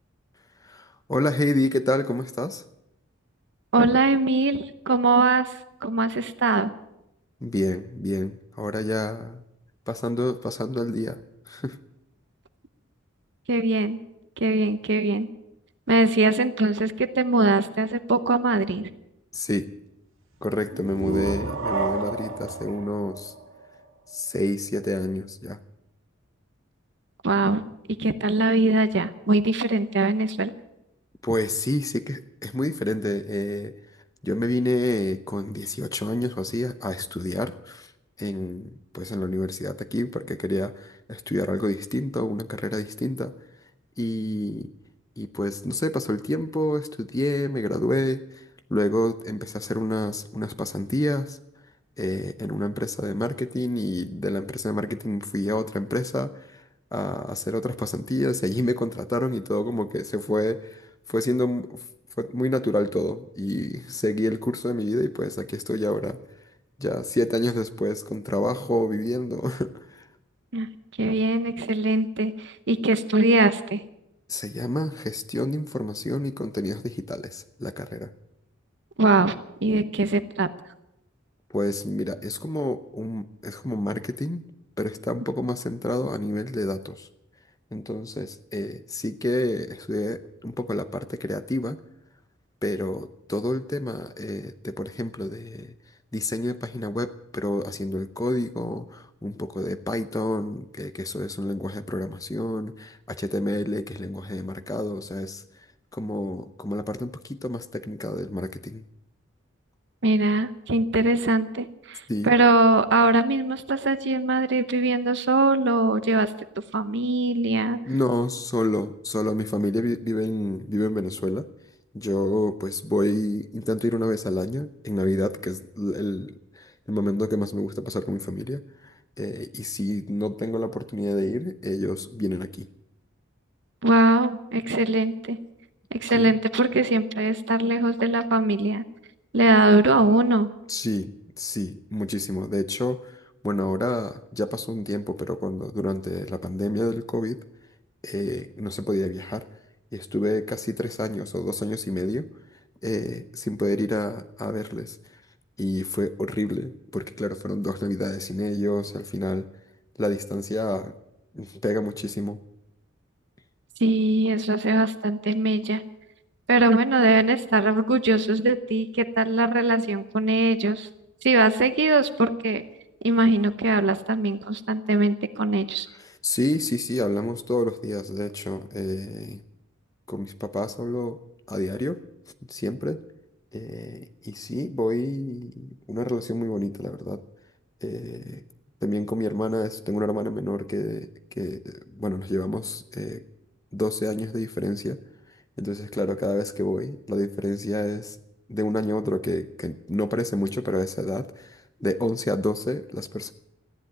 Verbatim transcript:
Hola Heidi, ¿qué tal? ¿Cómo estás? Hola Emil, ¿cómo vas? ¿Cómo has estado? Bien, bien. Ahora ya pasando, pasando el día. Qué bien, qué bien, qué bien. Me decías entonces que te mudaste hace poco a Madrid. Sí, correcto. Me mudé, me mudé a Madrid hace unos seis, siete años ya. Wow, ¿y qué tal la vida allá? Muy diferente a Venezuela. Pues sí, sí que es muy diferente. Eh, yo me vine con dieciocho años o así a, a estudiar en, pues en la universidad aquí porque quería estudiar algo distinto, una carrera distinta. Y, y pues, no sé, pasó el tiempo, estudié, me gradué, luego empecé a hacer unas, unas pasantías eh, en una empresa de marketing y de la empresa de marketing fui a otra empresa a hacer otras pasantías y allí me contrataron y todo como que se fue, fue siendo, mu- fue muy natural todo y seguí el curso de mi vida y pues aquí estoy ahora, ya siete años después, con trabajo, viviendo. Ah, qué bien, excelente. ¿Y qué estudiaste? Se llama Gestión de Información y Contenidos Digitales, la carrera. Wow, ¿y de qué se trata? Pues mira, es como un, es como marketing, pero está un poco más centrado a nivel de datos. Entonces, eh, sí que estudié un poco la parte creativa, pero todo el tema eh, de, por ejemplo, de diseño de página web, pero haciendo el código, un poco de Python, que, que eso es un lenguaje de programación, H T M L, que es lenguaje de marcado, o sea, es como, como la parte un poquito más técnica del marketing. Mira, qué interesante. Pero Sí. ahora mismo estás allí en Madrid viviendo solo, o llevaste tu familia. No, solo, solo mi familia vi- vive en, vive en Venezuela. Yo pues voy, intento ir una vez al año, en Navidad, que es el, el momento que más me gusta pasar con mi familia. Eh, y si no tengo la oportunidad de ir, ellos vienen aquí. Wow, excelente, Sí. excelente porque siempre estar lejos de la familia le da duro a uno. Sí, sí, muchísimo. De hecho, bueno, ahora ya pasó un tiempo, pero cuando durante la pandemia del COVID eh, no se podía viajar y estuve casi tres años o dos años y medio eh, sin poder ir a, a verles. Y fue horrible, porque claro, fueron dos navidades sin ellos, y al final la distancia pega muchísimo. Sí, eso hace bastante mella. Pero bueno, deben estar orgullosos de ti. ¿Qué tal la relación con ellos? Si vas seguidos, porque imagino que hablas también constantemente con ellos. Sí, sí, sí, hablamos todos los días, de hecho, eh, con mis papás hablo a diario, siempre, eh, y sí, voy, una relación muy bonita, la verdad. Eh, también con mi hermana, es- tengo una hermana menor que, que bueno, nos llevamos eh, doce años de diferencia, entonces, claro, cada vez que voy, la diferencia es de un año a otro, que, que no parece mucho, pero a esa edad, de once a doce las personas.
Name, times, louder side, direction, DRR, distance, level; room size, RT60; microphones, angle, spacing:
voice 1, 0.6-2.6 7.4-9.4 9.9-11.2 11.5-11.8 19.3-19.7 20.4-23.3 24.1-25.6 31.2-33.7 34.2-37.9 38.2-43.4 44.0-44.7 45.2-48.4 48.7-51.4 52.0-56.6 56.9-61.8 62.2-66.2 66.8-70.1 74.3-78.1 81.5-84.4 84.8-87.1 87.7-91.8 92.6-95.7 96.1-105.4 105.9-108.9 112.1-112.3 117.8-121.5 121.9-132.7 136.1-136.3 140.7-141.1 141.4-147.4 148.0-149.5 149.9-152.3 152.8-155.0 155.6-159.5 160.0-160.9 161.3-162.4 176.0-179.4 180.1-181.2 181.5-182.0 182.5-183.0 183.5-187.2 187.8-188.4 188.8-191.1 191.4-193.2 193.7-195.0 195.6-198.2 198.5-203.3, left 1 dB, 15° left, 12 dB, 0.7 m, -28 dB
voice 2, 3.7-5.5 5.8-6.7 13.5-14.0 14.4-15.3 15.9-18.9 27.2-27.6 28.0-30.5 70.5-70.7 71.0-73.8 79.0-79.3 79.6-80.5 110.0-116.3 116.7-117.8 133.8-135.4 135.9-138.8 139.3-140.5 163.8-165.8 166.5-170.9 171.2-172.6 173.0-175.9, right 2 dB, 60° right, 12 dB, 0.9 m, -21 dB
sound 1, 20.7-24.2, right 3 dB, 75° right, 2.0 m, -31 dB
14.5 x 10.5 x 9.2 m, 0.84 s
head